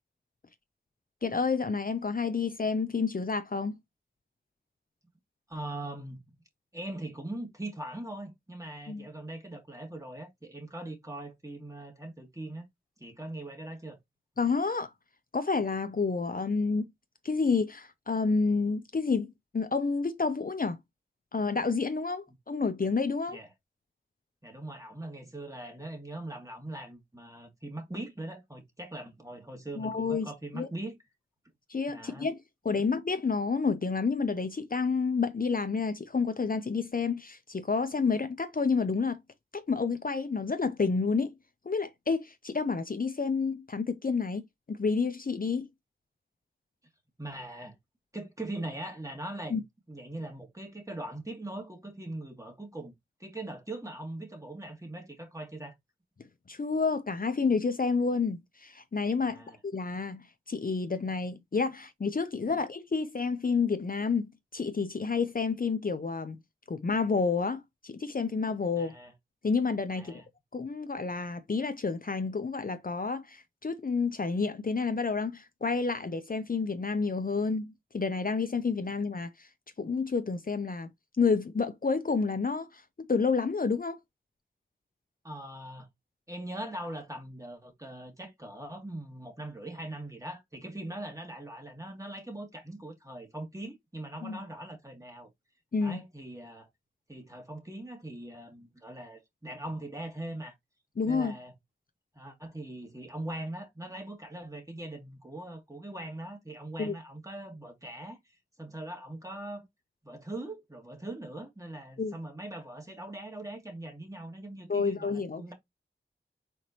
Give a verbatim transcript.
Kiệt ơi, dạo này em có hay đi xem phim chiếu rạp không? Ờ, em thì cũng thi thoảng thôi, nhưng Ừ. mà dạo gần đây cái đợt lễ vừa rồi á thì em có đi coi phim ờ, Thám Tử Kiên á. Chị có nghe qua cái đó chưa? Có, có phải là của um, cái gì um, cái gì ông Victor Vũ nhở? Ờ, đạo diễn đúng không? Ông nổi tiếng đây đúng không? Dạ, dạ đúng rồi, ổng là ngày xưa là nếu em nhớ không lầm là ổng làm mà phim Mắt Biếc nữa đó. Hồi chắc là hồi hồi xưa mình cũng có Ôi, coi phim Mắt Biếc. chị, chị Đó. biết hồi đấy Mắc biết nó nổi tiếng lắm nhưng mà đợt đấy chị đang bận đi làm nên là chị không có thời gian chị đi xem, chỉ có xem mấy đoạn cắt thôi nhưng mà đúng là cái cách mà ông ấy quay ấy, nó rất là tình luôn ấy. Không biết là ê, chị đang bảo là chị đi xem Thám Tử Kiên này, review cho chị đi. Mà cái cái phim này á là nó là Ừ. dạng như là một cái cái cái đoạn tiếp nối của cái phim Người vợ cuối cùng. Cái cái đợt trước mà ông Victor Vũ làm phim đó, chị có coi chưa ta? Chưa, cả hai phim đều chưa xem luôn. Này nhưng mà tại À, vì là chị đợt này, ý là ngày trước chị rất là ít khi xem phim Việt Nam. Chị thì chị hay xem phim kiểu ờ, của Marvel á. Chị thích xem phim Marvel. à, Thế nhưng mà đợt này kiểu à. cũng gọi là tí là trưởng thành, cũng gọi là có chút ừ, trải nghiệm. Thế nên là bắt đầu đang quay lại để xem phim Việt Nam nhiều hơn. Thì đợt này đang đi xem phim Việt Nam nhưng mà cũng chưa từng xem là Người vợ cuối cùng là nó, nó từ lâu lắm rồi đúng không? Ờ, em nhớ đâu là tầm được ờ, chắc cỡ một năm rưỡi hai năm gì đó, thì cái phim đó là nó đại loại là nó nó lấy cái bối cảnh của thời phong kiến, nhưng mà nó Ừ. có nói rõ là thời nào. Ừ. Đấy thì ờ, thì thời phong kiến á, thì ờ, gọi là đàn ông thì đa thê mà, Đúng nên rồi. là đó, thì thì ông quan đó nó lấy bối cảnh là về cái gia đình của của cái quan đó. Thì ông quan Ừ. đó ông có vợ cả, xong sau đó ông có vợ thứ rồi vợ thứ nữa, nên là Ừ. xong rồi mấy bà vợ sẽ đấu đá đấu đá tranh giành với nhau. Nó giống như cái Rồi cái gọi rồi là hiểu. cung.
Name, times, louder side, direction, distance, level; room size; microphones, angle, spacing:
voice 1, 1.2-3.8 8.9-9.1 14.4-14.9 15.3-16.9 17.2-20.8 21.3-23.4 29.8-30.7 31.7-32.4 32.6-39.2 39.5-41.3 41.7-45.7 49.5-49.6 56.5-66.4 66.7-69.0 69.4-70.2 70.5-79.5 79.8-80.9 81.2-82.8 83.1-84.0 94.2-94.4 95.7-96.0 101.0-101.3 106.8-106.9 112.0-112.1 114.7-115.4, left 4 dB, 45° left, 0.5 m, -29 dB
voice 2, 5.5-6.4 6.7-12.7 13.0-14.0 23.3-23.5 24.4-30.9 31.9-32.3 47.2-47.8 48.1-52.9 53.2-55.7 59.2-59.6 62.5-62.6 68.8-69.1 69.9-70.3 85.2-85.9 86.3-95.3 95.8-96.7 97.1-100.6 101.0-101.5 102.1-109.7 110.0-115.5, right 1 dB, 15° right, 1.7 m, -41 dB
4.5 x 4.2 x 2.7 m
wide cardioid pair, 40°, 20 cm